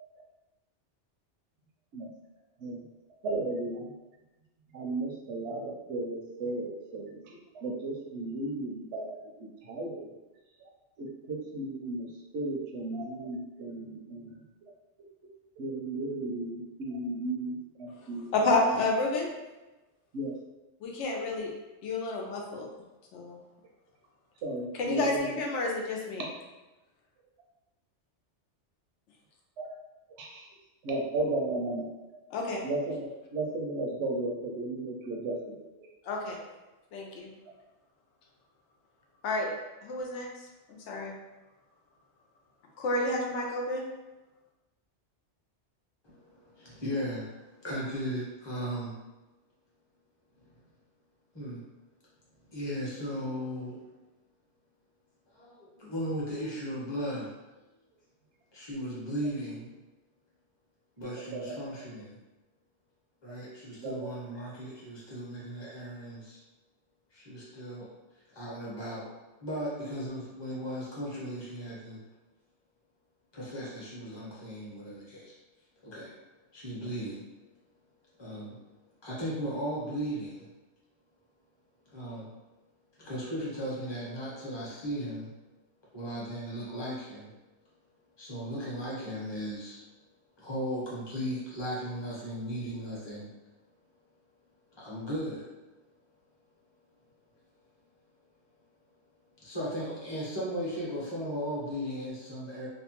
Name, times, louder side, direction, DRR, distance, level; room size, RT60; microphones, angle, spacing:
voice 1, 3.2-3.9 4.7-10.1 11.0-12.1 12.3-14.4 15.6-18.3 20.1-20.3 24.4-25.4 29.6-29.7 30.1-30.4 30.8-31.9 32.6-35.6 61.3-61.7 63.8-63.9, right 2 dB, 80° right, 0 dB, 0.9 m, -34 dB
voice 2, 18.3-19.3 20.8-21.5 21.8-22.7 23.1-23.4 24.7-26.3 32.3-32.6 36.1-36.4 36.9-37.3 39.2-39.5 39.8-40.3 40.7-41.1 42.8-43.8, left 2 dB, 85° left, -1 dB, 0.9 m, -30 dB
voice 3, 46.0-49.0 50.4-50.6 51.3-51.6 52.5-53.8 55.3-57.3 58.5-59.7 61.0-62.2 63.2-66.4 67.1-67.9 68.3-69.1 69.4-72.0 73.3-75.3 75.8-76.1 76.5-77.2 78.2-78.6 79.0-80.5 81.9-82.3 83.0-85.3 85.9-87.3 88.2-89.8 90.4-93.3 94.7-95.5 99.4-102.7, equal, 25° left, -7 dB, 0.8 m, -36 dB
2.7 x 2.1 x 2.9 m, 1.1 s
omnidirectional pair, 1.2 m